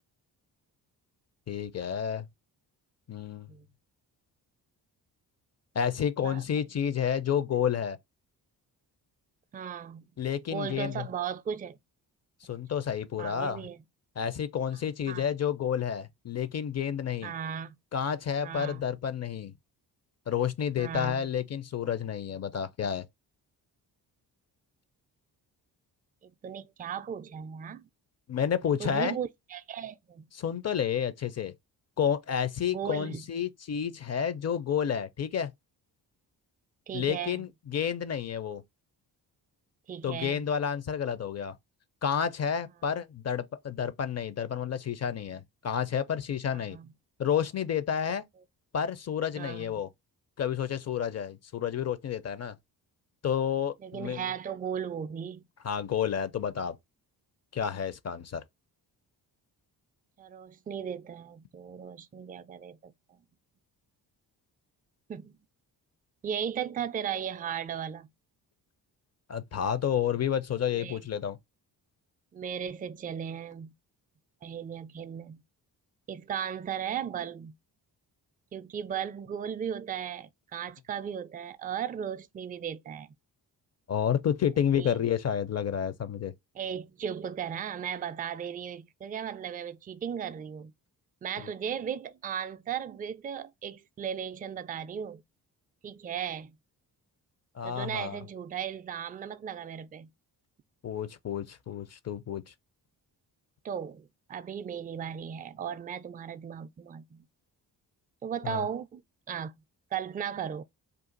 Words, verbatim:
ठीक है। हम्म, ऐसी कौन सी बस। चीज है जो गोल है हाँ। लेकिन गोल तो गेंद। सब बहुत कुछ है। सुन तो सही पूरा। आगे भी है। ऐसी कौन सी चीज है हाँ। जो गोल है लेकिन गेंद नहीं। हाँ। कांच है पर हाँ। दर्पण नहीं। रोशनी देता है हाँ। लेकिन सूरज नहीं है, बता क्या है। ये तूने क्या पूछा है हाँ? मैंने पूछा कुछ भी है। पूछ लिया क्या है? सुन तो ले अच्छे से। कौन ऐसी गोल। कौन सी चीज है जो गोल है, ठीक है, ठीक है। लेकिन गेंद नहीं है वो। ठीक तो है। गेंद वाला आंसर गलत हो गया। कांच है हाँ। पर दर्प दर्पण नहीं, दर्पण मतलब शीशा नहीं है, कांच है पर शीशा नहीं। हाँ। रोशनी देता है पर सूरज नहीं है हाँ। वो। कभी सोचे सूरज है, सूरज भी रोशनी देता है ना। तो लेकिन मैं। है तो गोल वो भी। हाँ गोल है, तो बता अब क्या है इसका आंसर। अच्छा, रोशनी देता है तो रोशनी क्या क्या दे सकता है? यही तक था तेरा ये हार्ड वाला। अ, था तो और भी, बस सोचा यही पूछ मे, लेता हूँ। मेरे से चले हैं पहेलियां खेलने। इसका आंसर है बल्ब। क्योंकि बल्ब गोल भी होता है, कांच का भी होता है और रोशनी भी देता है। और तो चीटिंग भी कर रही ए, है शायद, लग रहा है ऐसा मुझे। ए चुप कर। हाँ, मैं बता दे रही हूँ इसका क्या मतलब है, मैं चीटिंग कर रही हूँ। मैं तुझे विथ आंसर विथ एक्सप्लेनेशन बता रही हूँ। ठीक है। तो तू हाँ ना ऐसे हाँ। झूठा इल्जाम ना मत लगा मेरे पे। पूछ पूछ पूछ तू पूछ। तो अभी मेरी बारी है और मैं तुम्हारा दिमाग घुमाती हूँ। तो हाँ। बताओ। आ, कल्पना करो।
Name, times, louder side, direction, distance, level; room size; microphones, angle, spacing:
voice 1, 1.5-2.3 3.1-3.5 5.7-8.0 10.2-11.1 12.4-13.6 14.2-17.3 17.9-19.5 20.3-23.1 28.3-29.2 30.4-31.5 32.0-35.5 36.9-38.6 40.0-41.6 42.0-46.8 47.2-48.2 48.7-49.9 50.4-52.6 53.2-54.2 55.6-56.8 57.5-58.4 69.3-71.4 83.9-86.3 91.4-91.5 97.6-98.2 100.8-102.4 108.4-108.6, left 8 dB, 35° left, 0.5 m, -30 dB
voice 2, 9.5-10.1 10.5-11.8 13.2-13.8 14.8-15.3 17.2-17.8 18.4-18.8 20.8-21.3 26.2-27.9 28.8-30.3 32.7-33.3 36.9-37.5 39.9-40.5 46.5-46.9 49.4-49.7 53.8-55.5 60.2-63.2 65.1-65.4 66.2-68.1 70.7-71.0 72.3-73.7 74.4-75.4 76.1-77.5 78.5-83.1 84.7-85.1 86.5-90.7 91.2-95.2 95.8-96.6 97.6-100.1 103.6-107.2 108.2-109.0 109.3-109.5 109.9-110.6, right 8 dB, 20° right, 0.3 m, -36 dB
2.6 x 2.4 x 3.8 m
supercardioid pair, 45°, 47 cm